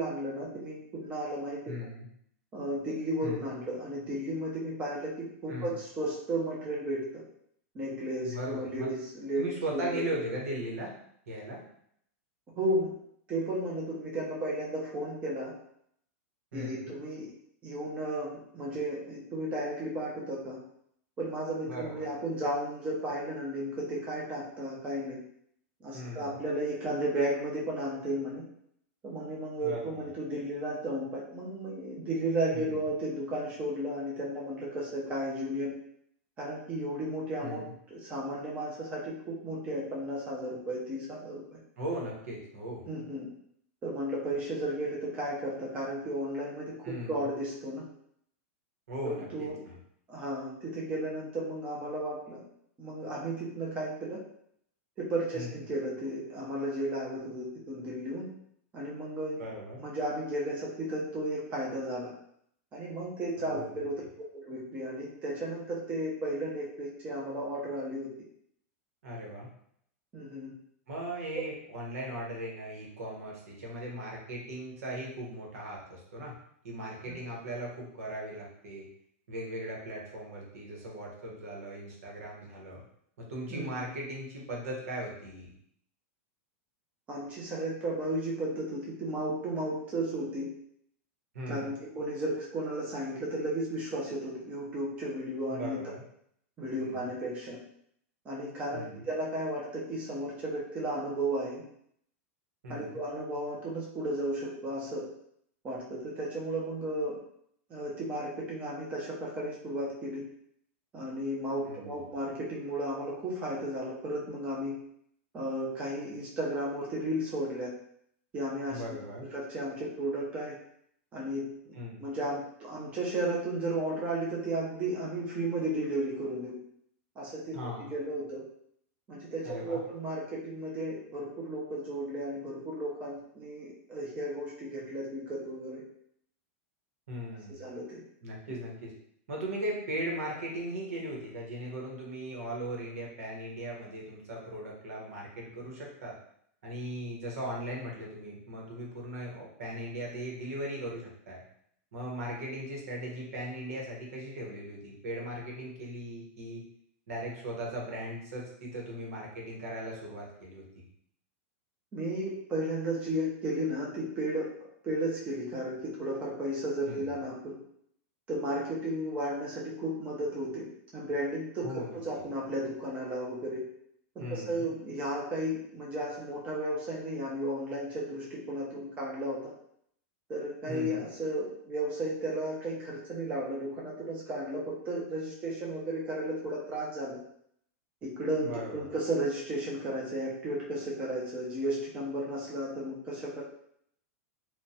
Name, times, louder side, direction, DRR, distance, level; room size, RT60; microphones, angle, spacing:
voice 1, 0.0-1.7 2.5-7.2 7.7-9.4 9.7-10.0 12.6-12.9 13.3-15.5 16.5-17.3 17.6-20.6 21.2-25.2 25.8-28.4 29.0-35.7 36.4-41.6 42.9-43.3 43.8-47.8 49.0-49.6 50.1-52.4 52.8-54.2 55.0-58.3 58.7-59.4 59.8-62.1 62.7-64.0 64.3-68.1 70.1-70.5 77.1-77.2 83.5-83.7 87.1-90.5 91.5-95.8 96.6-97.6 98.2-101.6 102.7-105.1 105.6-107.2 107.7-110.2 110.9-114.8 115.3-117.7 118.3-118.8 119.3-120.5 121.1-121.5 122.0-126.5 127.2-128.4 129.1-135.8 137.6-138.0 161.9-164.5 164.8-167.6 168.3-170.7 170.9-173.6 174.2-179.5 180.3-187.2 188.0-193.4, right 1 dB, 20° right, -4 dB, 0.6 m, -34 dB
voice 2, 1.7-2.1 3.2-3.5 5.5-5.8 8.2-8.9 9.4-10.9 11.3-11.6 16.5-17.0 21.7-22.1 25.9-26.4 29.6-30.1 32.5-32.8 37.4-37.7 41.8-42.8 46.8-47.3 48.9-49.8 55.3-55.6 59.4-59.8 63.4-63.8 69.0-69.5 70.9-76.4 76.6-78.9 79.3-82.8 83.2-85.5 91.3-91.8 95.5-96.0 96.8-97.1 98.7-99.1 102.6-103.0 111.7-112.0 118.7-119.3 121.7-122.1 127.5-127.9 129.4-129.8 137.1-137.6 138.2-138.9 139.3-146.2 146.6-151.4 151.9-156.6 157.1-160.8 166.9-167.2 171.6-172.0 174.2-174.7 180.7-181.1 188.4-188.9, right 1 dB, 85° right, -2 dB, 1.0 m, -38 dB
3.0 x 2.2 x 2.7 m, 0.68 s
supercardioid pair, 165°, 8 cm